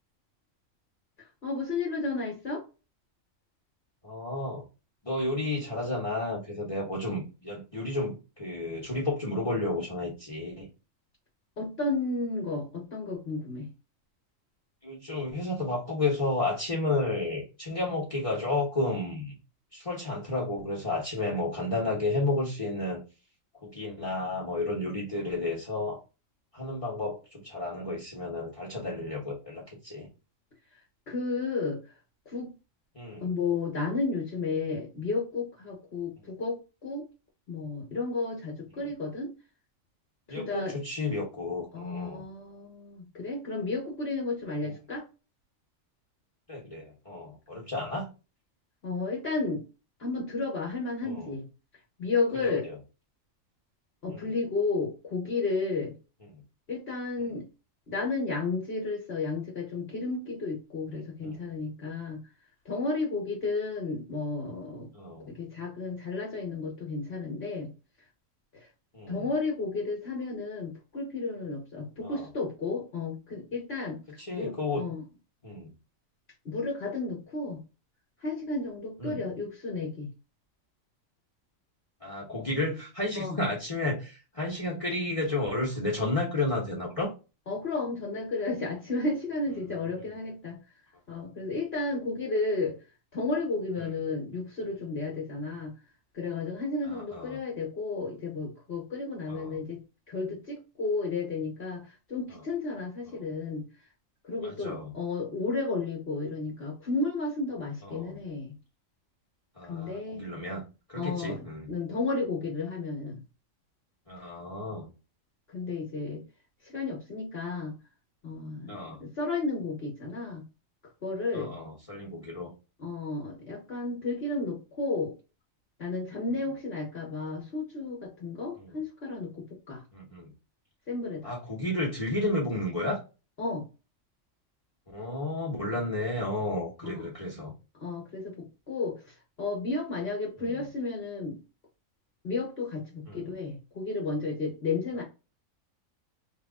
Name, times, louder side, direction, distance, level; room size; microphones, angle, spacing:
voice 1, 1.2-2.6 11.6-13.7 31.1-31.8 32.3-32.5 33.2-37.1 37.5-39.3 40.3-40.8 41.7-45.1 48.8-49.6 50.0-51.5 52.0-52.7 54.0-55.9 56.7-57.5 57.9-62.2 62.6-64.9 65.3-67.7 68.5-68.7 69.1-74.0 74.3-75.0 76.4-77.6 78.2-80.1 83.1-83.4 87.5-90.6 91.1-92.8 93.1-95.7 96.1-99.8 100.1-103.6 104.2-108.5 109.7-110.3 111.0-113.2 115.5-116.2 116.6-117.7 118.2-120.4 121.0-121.5 122.8-125.1 125.8-129.8 130.9-131.3 133.4-133.6 136.8-137.1 137.8-141.4 142.2-145.0, left 3 dB, 50° left, 1.2 m, -32 dB
voice 2, 4.0-4.7 5.0-10.7 14.8-19.4 19.7-23.0 23.6-26.0 26.5-30.1 32.9-33.3 38.7-38.9 40.3-42.2 46.5-48.1 51.0-51.3 52.4-52.8 54.1-54.3 56.3-56.4 57.2-57.3 60.9-61.4 64.9-65.3 68.9-69.3 72.0-72.3 74.2-74.8 75.4-75.7 79.0-79.2 82.0-87.1 96.9-97.4 99.3-99.6 104.4-104.9 107.8-108.2 109.6-110.6 110.9-111.7 114.1-114.9 118.7-119.0 121.3-122.5 128.6-128.7 129.9-130.3 131.2-133.0 134.9-137.5 143.1-143.3, left 2 dB, 30° left, 1.0 m, -32 dB
3.3 x 2.3 x 3.5 m
omnidirectional pair, 1.4 m